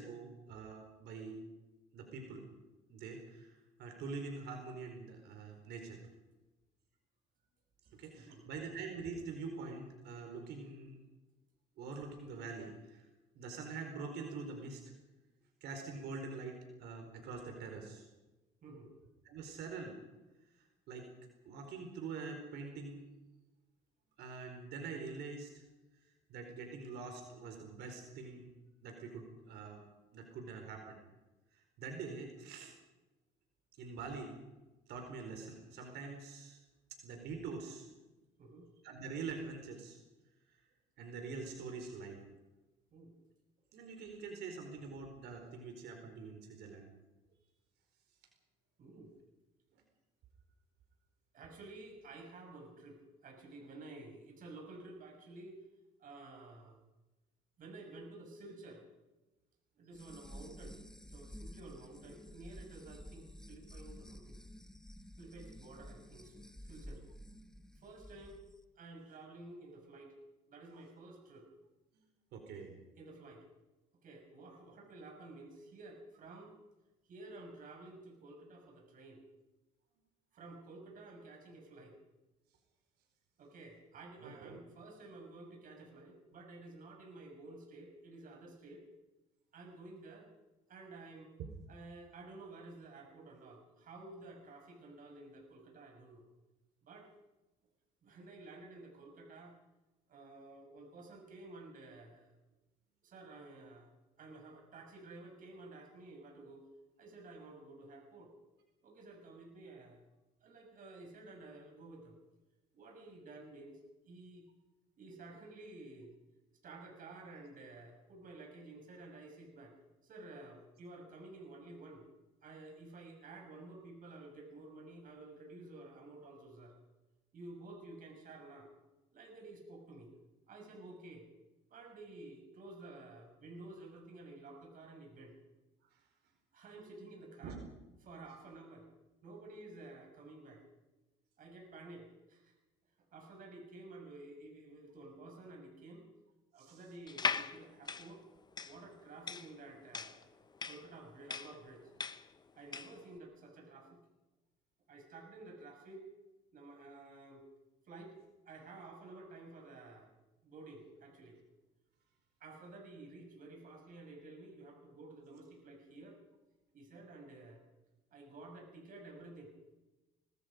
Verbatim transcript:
uh, by the people there uh, to live in harmony and uh, nature. Okay, by the time we reached the viewpoint, uh, looking overlooking the valley, the sun had broken through the mist, casting golden light uh, across the terrace. Hmm. It was surreal, like walking through a painting, and then I realized that getting lost was the best thing that we could uh, that could have happened. That day in Bali taught me a lesson. Sometimes the detours are the real adventures and the real stories to life. And you can, you can say something about the thing which happened to you in Switzerland. Actually, I have one trip. Actually, when I it's a local trip. Actually, uh, when I went to the Silchar, it is on a mountain. So simply on a mountain. Near it is, I think, Philippines or something. Philippines border, I think so. Silchar. First time I am traveling in the flight. That is my first trip Okay. in the flight. Okay, what, what will happen means here from here I'm traveling to Kolkata for the train. From Kolkata I'm catching a flight. Okay, I, I Okay. am first time I'm going to catch a flight, but it is not in my own state. It is other state. I'm going there, and I'm I, I don't know where is the airport and all. How the traffic and all in the Kolkata, I don't know. But when I landed in the Kolkata, uh, one person came and uh, sir, I, uh, I'm a taxi driver came and asked me where to go. I said I want to go to airport. Okay, sir, come with me. Uh, and like uh, he said, and I will go with him. What he done means he he suddenly start a car and uh, put my luggage inside and I sit back. Sir, uh, you are coming in only one. I, if I add one more people, I will get more money. I will reduce your amount also, sir. You both you can share now. Like that he spoke to me. I said okay. And he closed the windows, everything, and he locked the car and he went. I am sitting in the car for half an hour. Nobody is uh, coming back. I get panicked. After that, he came and he, he, with one person and he came. After that, he went to the airport. What a traffic in that uh, Kolkata bridge, Howrah bridge. I never seen that such a traffic. I stuck in the traffic. The uh, flight. I have half an hour time for the boarding actually. After that, he reached very fastly and he tell me you have to go to the domestic flight here. He said, and uh, I got the ticket, everything.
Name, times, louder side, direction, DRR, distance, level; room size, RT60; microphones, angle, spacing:
voice 1, 0.0-1.4 1.9-2.4 2.9-6.0 7.9-11.0 11.8-13.1 13.3-15.0 15.6-18.1 19.2-20.0 20.6-21.1 21.4-23.0 24.2-25.6 26.3-28.5 28.8-29.8 30.1-31.0 31.5-32.7 33.8-34.3 34.9-36.6 37.0-37.9 38.8-40.0 41.0-42.2 43.7-46.9 72.3-72.8 84.2-84.6 137.4-137.6 146.6-146.8, right 4 dB, 75° right, 3 dB, 4.6 m, -45 dB
voice 2, 8.1-8.5 18.6-18.9 38.4-38.7 42.9-43.1 48.8-49.2 51.3-55.6 56.0-56.8 57.6-58.8 59.8-64.4 65.2-67.0 67.8-68.4 68.8-70.2 70.5-71.5 73.0-73.4 74.0-76.6 77.1-79.2 80.3-82.0 83.4-88.8 89.5-90.3 90.7-91.3 91.7-96.2 96.8-97.1 98.0-99.6 100.1-102.3 103.0-103.9 104.2-106.7 107.0-108.3 108.8-110.0 110.4-112.2 112.7-113.8 114.1-114.5 115.0-116.1 116.6-119.7 120.0-122.0 122.4-126.7 127.3-128.7 129.1-130.1 130.5-131.3 131.7-135.3 136.5-137.6 138.0-138.9 139.2-140.6 141.4-142.5 143.1-146.0 146.5-148.2 148.6-150.3 150.7-151.8 152.6-154.0 154.9-156.0 156.5-157.4 157.9-158.2 158.5-160.1 160.4-161.4 162.4-166.2 166.7-167.6 168.1-169.5, right 2 dB, 55° right, 2 dB, 6.8 m, -52 dB
sound 1, 59.9-68.6, equal, 5° left, 1.5 m, -52 dB
sound 2, 147.1-153.0, left 5 dB, 25° left, 1.0 m, -40 dB
25.5 x 20.0 x 5.3 m, 1.1 s
cardioid pair, 110°, 17 cm